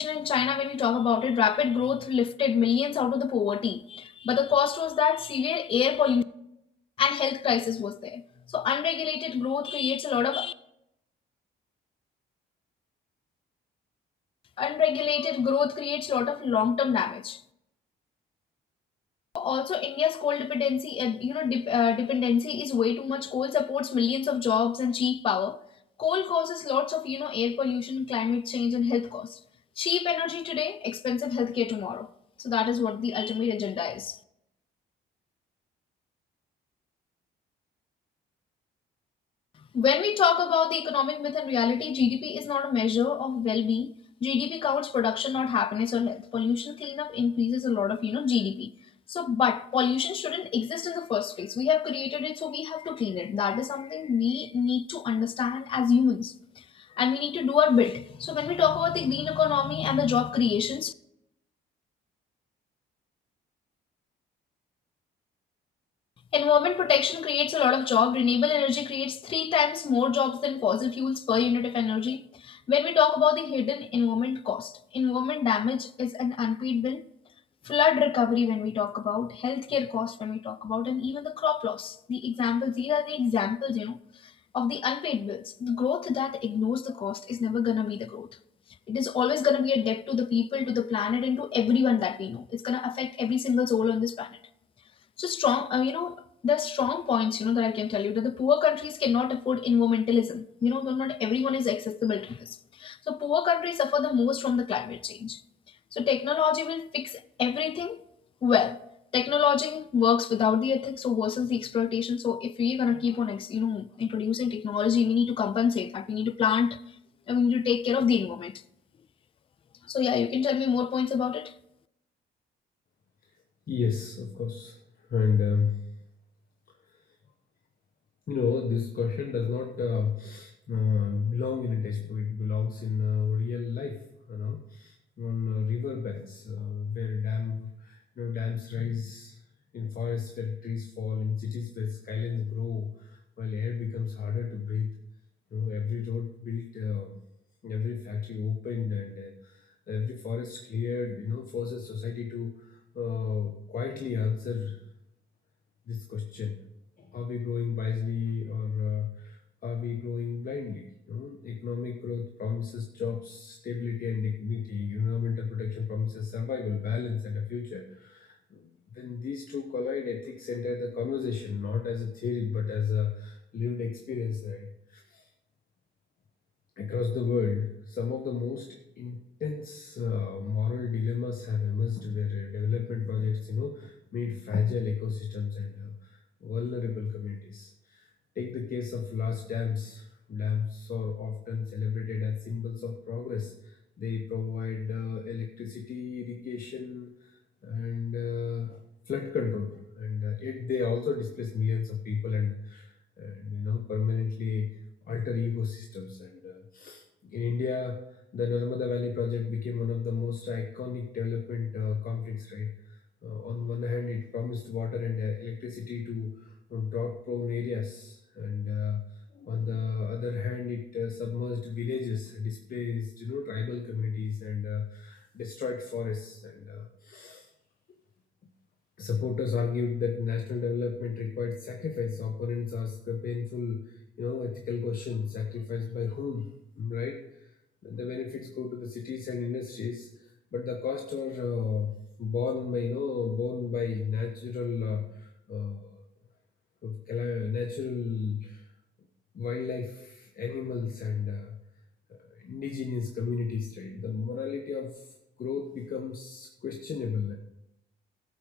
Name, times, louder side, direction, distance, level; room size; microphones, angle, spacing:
voice 1, 0.0-6.2 7.0-8.2 8.5-10.5 14.6-17.4 19.3-25.6 26.0-29.4 29.8-32.1 32.4-34.2 39.7-43.9 44.2-48.7 49.1-56.6 56.9-60.9 66.3-77.0 77.6-84.0 84.5-88.3 88.9-94.4 95.2-105.4 105.9-108.0 108.4-108.8 109.1-116.8 117.3-118.5 119.9-121.5, left 7 dB, 25° left, 0.3 m, -26 dB
voice 2, 123.7-125.9 126.8-127.2 128.3-139.4 139.7-145.0 145.5-147.2 147.6-154.8 155.9-156.6 157.0-175.3 176.8-227.5 229.0-236.5 236.8-237.6 237.8-246.0 246.8-248.7 249.3-251.6 252.1-257.3, left 6 dB, 45° left, 0.9 m, -32 dB
13.0 x 8.0 x 3.7 m
cardioid pair, 90°, 20 cm